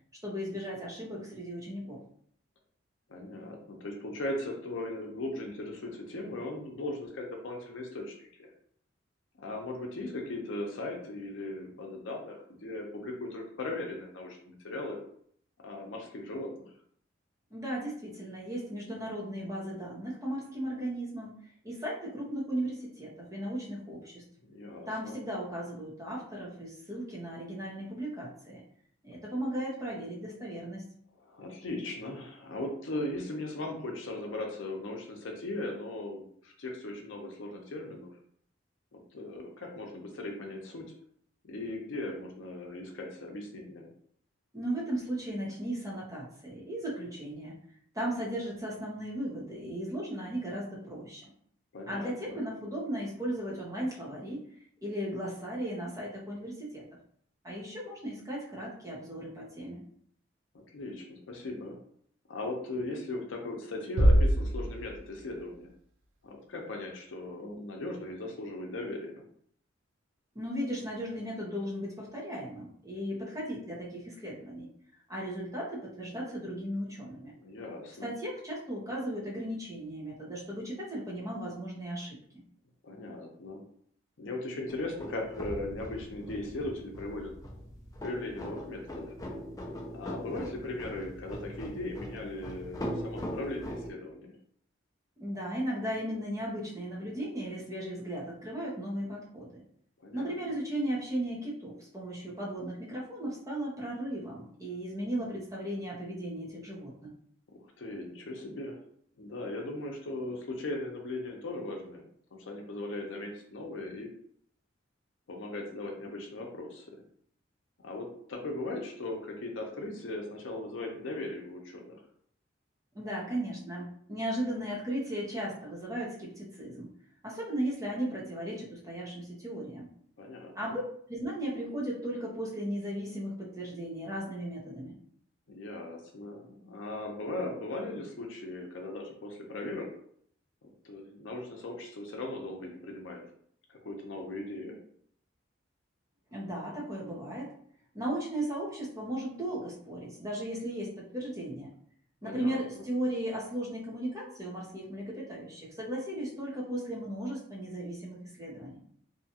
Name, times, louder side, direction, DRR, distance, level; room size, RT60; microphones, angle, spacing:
voice 1, 0.2-2.0 17.5-24.2 24.9-28.6 29.0-30.8 44.5-47.6 47.9-51.3 51.9-54.5 54.8-56.8 57.4-59.8 70.3-74.7 75.1-77.3 78.0-82.2 95.2-99.6 100.1-107.1 122.9-126.9 127.2-129.9 130.5-130.8 131.1-135.0 146.3-147.5 147.9-151.7 152.2-158.8, right 1 dB, 15° right, -4 dB, 0.8 m, -36 dB
voice 2, 3.1-8.5 9.4-15.0 15.6-16.7 24.4-25.2 31.2-38.1 38.9-40.9 41.4-43.9 51.7-52.4 60.5-61.8 62.3-65.7 66.2-69.2 77.4-78.1 82.8-83.6 84.2-87.3 88.0-89.1 89.9-94.3 100.0-100.3 107.5-108.8 109.2-114.1 115.3-117.0 117.8-122.0 130.2-130.7 135.5-139.9 140.6-143.2 143.7-144.8 152.2-152.8, left 2 dB, 75° left, 1 dB, 0.6 m, -38 dB
sound 1, 64.0-65.4, equal, 85° right, 0.4 m, -24 dB
sound 2, 84.7-93.9, equal, 15° left, 0.4 m, -41 dB
2.7 x 2.3 x 2.8 m, 0.63 s
head